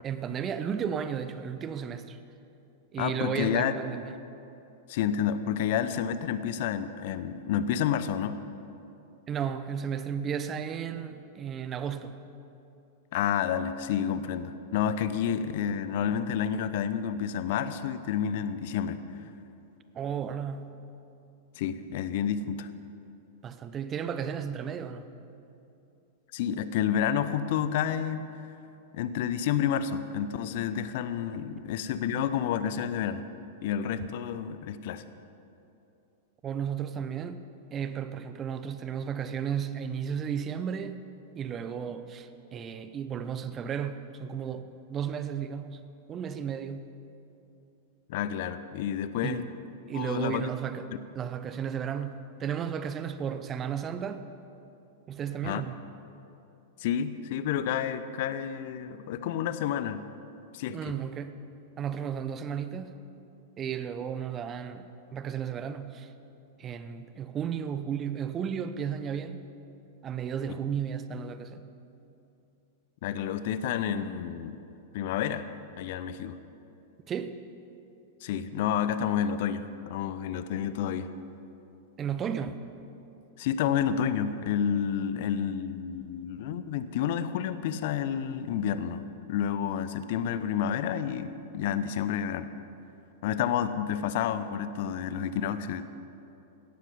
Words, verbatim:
En pandemia, el último año, de hecho, el último semestre. Y Ah, luego ya porque entré en ya, pandemia. sí entiendo, porque ya el semestre empieza en, en- no empieza en marzo, ¿no? No, el semestre empieza en, en agosto. Ah, dale, sí, comprendo. No, es que aquí eh, normalmente el año académico empieza en marzo y termina en diciembre. Oh, hola. Sí, es bien distinto. Bastante. ¿Tienen vacaciones entre medio o no? Sí, es que el verano justo cae entre diciembre y marzo, entonces dejan ese periodo como vacaciones de verano y el resto es clase. O nosotros también. Eh, pero, por ejemplo, nosotros tenemos vacaciones a inicios de diciembre y luego eh, y volvemos en febrero. Son como do- dos meses, digamos. Un mes y medio. Ah, claro. Y después, Y, y oh, luego la vienen las, vaca- vacación. las vacaciones de verano. Tenemos vacaciones por Semana Santa. ¿Ustedes también o no? Ah, sí, sí, pero cae, cae, es como una semana, si es que. Mm, ok. A nosotros nos dan dos semanitas y luego nos dan vacaciones de verano. En, en junio, julio, en julio empiezan ya bien. A mediados de junio ya están las vacaciones. Ah, claro, ustedes están en primavera, allá en México. ¿Sí? Sí, no, acá estamos en otoño, estamos en otoño todavía. En otoño. Sí, estamos en otoño. El, el veintiuno de julio empieza el invierno, luego en septiembre primavera y ya en diciembre verano. Bueno, estamos desfasados por esto de los equinoccios.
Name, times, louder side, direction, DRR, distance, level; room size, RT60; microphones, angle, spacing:
voice 1, 0.0-2.2 2.9-4.2 9.3-12.2 19.9-20.8 23.4-25.1 36.4-37.4 37.7-41.0 41.4-46.9 49.2-49.5 49.9-50.8 51.1-54.2 55.1-55.8 60.7-61.3 61.8-62.9 63.6-64.8 65.1-66.1 66.6-69.5 70.0-71.7 77.1-77.4 82.0-82.6, right 8 dB, 25° right, 11 dB, 0.8 m, -34 dB
voice 2, 3.0-3.7 4.9-8.4 13.1-19.0 21.6-22.7 26.3-28.3 28.9-33.2 33.6-35.0 48.1-49.4 49.9-50.5 55.4-55.6 56.8-60.0 60.5-60.8 73.0-74.6 74.9-75.5 75.8-76.4 78.2-81.1 83.4-89.0 89.3-92.5 93.2-95.8, left 8 dB, 55° left, 13 dB, 0.7 m, -30 dB
17.0 x 13.0 x 5.5 m, 2.8 s
figure-of-eight pair, 95°, 0 cm